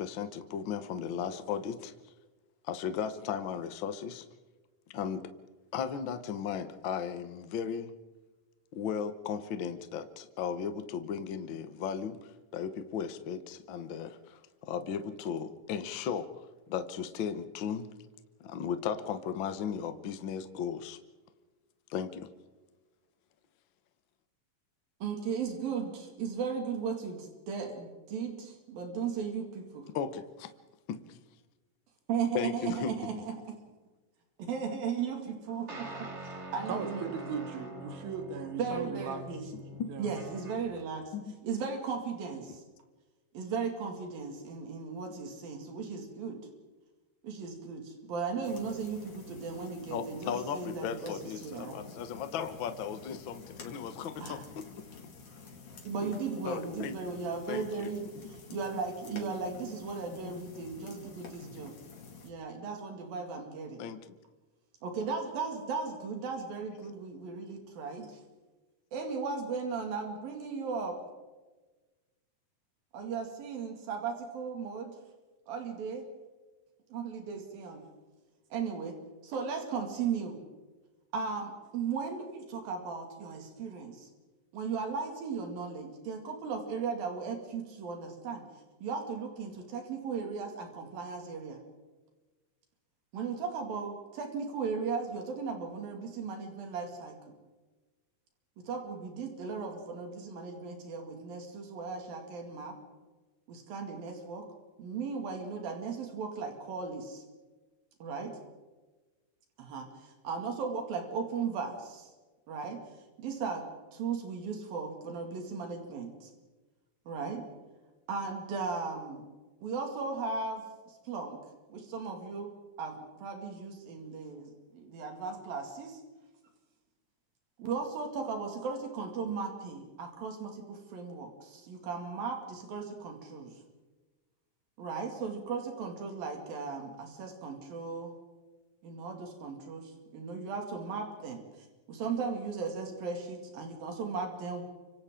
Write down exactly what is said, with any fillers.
percent improvement from the last audit as regards time and resources. And having that in mind, I'm very well confident that I'll be able to bring in the value that you people expect, and uh, I'll be able to ensure that you stay in tune and without compromising your business goals. Thank you. Okay, it's good. It's very good what you did, but don't say you people. Okay. Thank you. You people. That was very good. You, you feel uh, very, very relaxed. Yeah. Yes, it's very relaxed. It's very confidence. It's very confidence in, in what he's saying, so which is good. Which is good. But I know you're not saying you people to them when you get no, it. I was not prepared for this. Uh, as a matter of fact, I was doing something when it was coming up. But you did well. You did very well. You are very, very, you are like, you are like, this is what I do every day. Just give me this job. Yeah, that's what the vibe I'm getting. Thank you. Okay, that's that's that's good. That's very good. We we really tried. Amy, what's going on? I'm bringing you up. Or you are seeing sabbatical mode, holiday, holiday season. Anyway, so let's continue. Um, when we talk about your experience, when you are lighting your knowledge, there are a couple of areas that will help you to understand. You have to look into technical areas and compliance area. When you talk about technical areas, you're talking about vulnerability management life cycle. We talk, we did a lot of vulnerability management here with Nessus, Wireshark, Map. We scan the network. Meanwhile, you know that Nessus work like Corliss, right? Uh-huh. And also work like OpenVAS, right? These are tools we use for vulnerability management, right? And um, we also have Splunk, which some of you have probably used in the, the advanced classes. We also talk about security control mapping across multiple frameworks. You can map the security controls, right? So security controls like um, access control, you know, all those controls, you know, you have to map them. Sometimes we use Excel spreadsheets, and you can also map them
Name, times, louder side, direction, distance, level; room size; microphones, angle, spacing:
voice 1, 0.0-1.9 2.6-4.3 4.9-5.3 5.7-7.9 8.7-16.3 16.7-17.9 18.4-21.0 21.9-22.3 29.9-30.5 30.9-31.2 32.3-32.9 39.8-39.9 41.1-41.2 49.9-54.6 56.0-56.9 57.5-57.9 60.2-60.3 61.4-61.7 63.8-64.1, left 7 dB, 75° left, 1.1 m, -36 dB
voice 2, 25.0-29.9 32.1-33.3 34.4-36.1 36.5-37.1 38.6-39.4 40.0-41.1 41.4-42.6 43.3-46.4 47.2-51.8 54.2-54.4 55.8-61.7 62.2-63.8 64.8-68.2 68.9-71.0 72.9-75.0 75.5-76.1 76.9-77.8 78.5-79.0 79.2-80.4 81.1-84.1 84.5-88.4 88.8-91.6 93.1-97.2 98.6-102.8 103.5-104.5 104.8-107.2 108.0-108.3 109.6-112.1 112.5-112.8 113.2-113.6 113.9-116.3 117.1-117.5 118.1-119.2 119.6-121.4 121.7-122.5 122.8-126.0 127.6-133.5 134.8-138.2 138.8-141.4 141.9-144.6, right 5 dB, 90° right, 4.2 m, -36 dB
sound 1, 35.7-40.8, right 1 dB, 25° right, 2.0 m, -44 dB
voice 3, 36.7-39.5 39.9-40.1, right 6 dB, 65° right, 3.3 m, -38 dB
sound 2, 48.4-62.3, left 5 dB, 45° left, 3.3 m, -50 dB
30.0 x 26.0 x 3.8 m
omnidirectional pair, 4.0 m